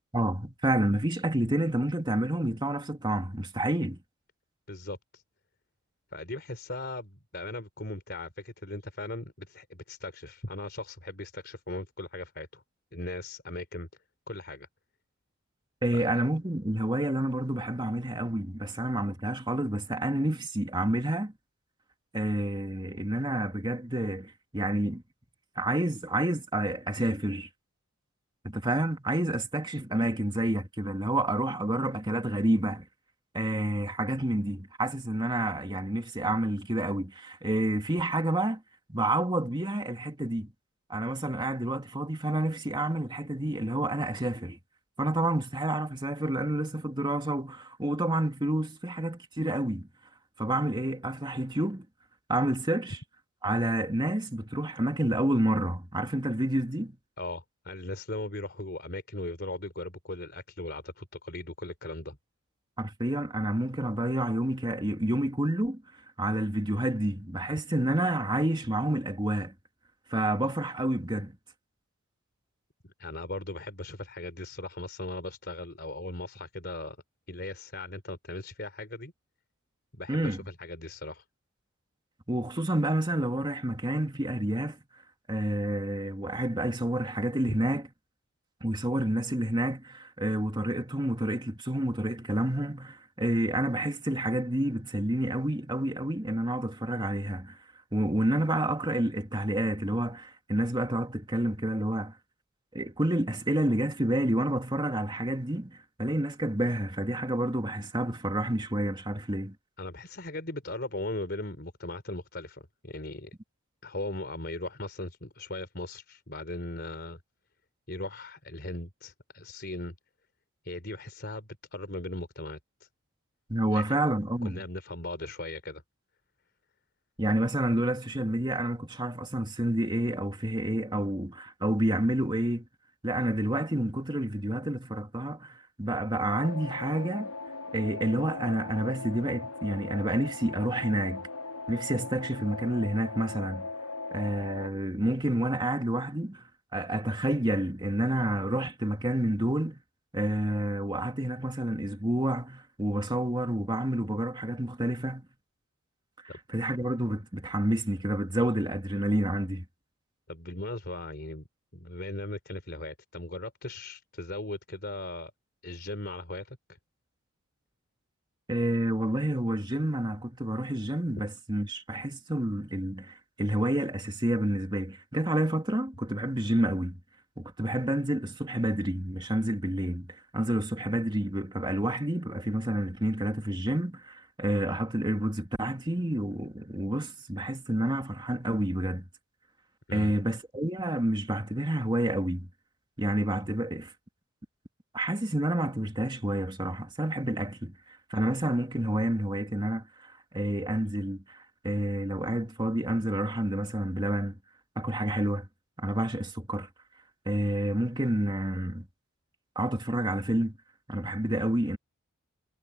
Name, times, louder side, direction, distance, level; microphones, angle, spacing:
voice 1, 0.1-4.0 15.8-21.3 22.1-25.0 25.6-27.5 28.4-32.9 33.3-38.6 38.9-40.5 40.9-44.6 45.0-49.9 50.4-51.9 52.3-53.0 53.4-57.0 62.8-65.8 66.2-69.5 70.1-71.3 80.1-80.4 82.3-84.8 85.3-87.8 88.6-97.6 97.9-102.1 102.7-109.5 123.5-124.6 127.2-132.7 133.0-137.3 137.7-141.2 141.7-143.7 144.1-149.8 150.1-155.3 156.5-159.6 168.5-177.0 177.4-189.0 189.9-192.5 193.0-193.9 194.9-204.4 204.8-205.5 205.8-206.7 207.3-208.9 209.6-210.5 210.9-211.8, right 1 dB, 20° right, 2.3 m, -29 dB
voice 2, 4.7-5.2 6.1-12.6 12.9-13.9 14.3-14.7 15.9-16.1 57.2-62.2 72.8-77.0 77.3-79.1 79.9-81.2 87.5-87.6 109.8-113.3 113.8-117.2 117.9-119.9 120.6-122.9 123.7-123.8 124.4-125.8 156.3-156.4 160.3-161.5 161.7-165.3 165.6-166.6 189.9-190.1, left 2 dB, 45° left, 4.2 m, -38 dB
sound 1, 136.3-144.7, left 3 dB, 85° left, 7.0 m, -38 dB
head